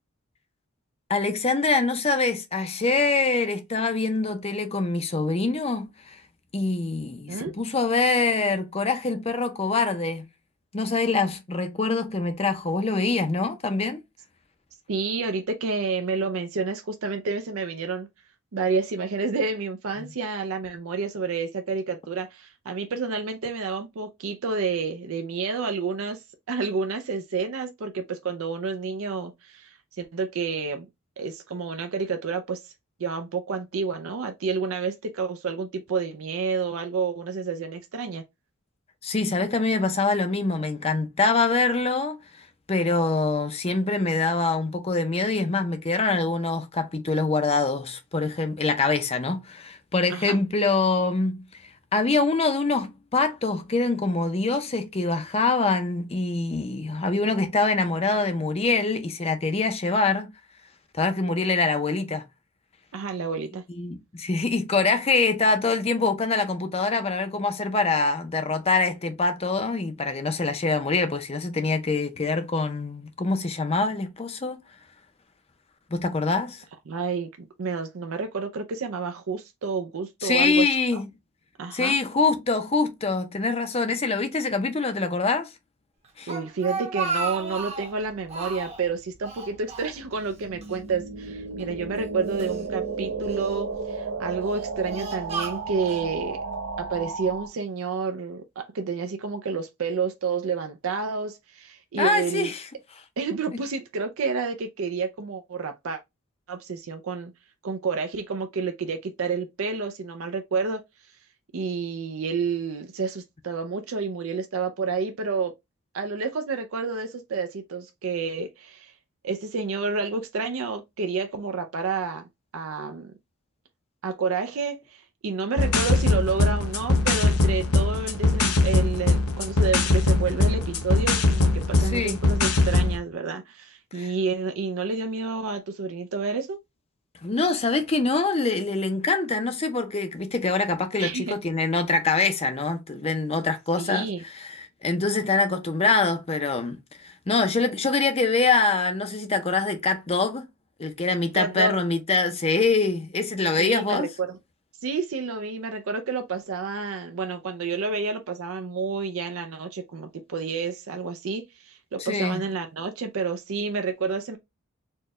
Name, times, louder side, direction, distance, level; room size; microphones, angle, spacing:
voice 1, 1.1-6.2 6.5-10.2 10.7-14.0 20.0-20.1 39.0-42.2 42.7-51.4 51.9-60.3 60.9-62.2 63.8-74.6 75.9-76.6 80.2-81.1 81.7-85.5 86.2-86.3 102.0-102.7 103.5-103.6 131.8-132.2 133.9-134.1 137.2-150.5 150.8-154.1 162.0-162.4, left 3 dB, 25° left, 0.6 m, -24 dB
voice 2, 14.9-18.1 18.5-30.9 31.2-32.7 33.0-38.2 50.1-50.4 62.9-63.6 76.9-81.0 81.6-82.0 86.3-96.4 96.8-102.5 103.2-106.0 106.5-107.3 107.6-110.8 111.5-115.5 115.9-118.9 119.2-122.2 122.5-123.1 124.0-136.6 141.0-141.3 143.8-144.2 151.3-151.7 153.6-154.4 154.8-164.4, right 4 dB, 65° right, 0.5 m, -29 dB
Speech, 86.0-88.0 88.3-88.9 89.2-90.4 90.6-90.8 91.6-92.6 93.3-93.7 94.4-96.0, right 4 dB, 30° right, 0.9 m, -33 dB
Subsonic Wave, 88.2-97.5, right 4 dB, 90° right, 0.8 m, -34 dB
dope distorted beat, 125.6-133.0, left 2 dB, 75° left, 0.8 m, -22 dB
4.4 x 2.3 x 3.1 m
head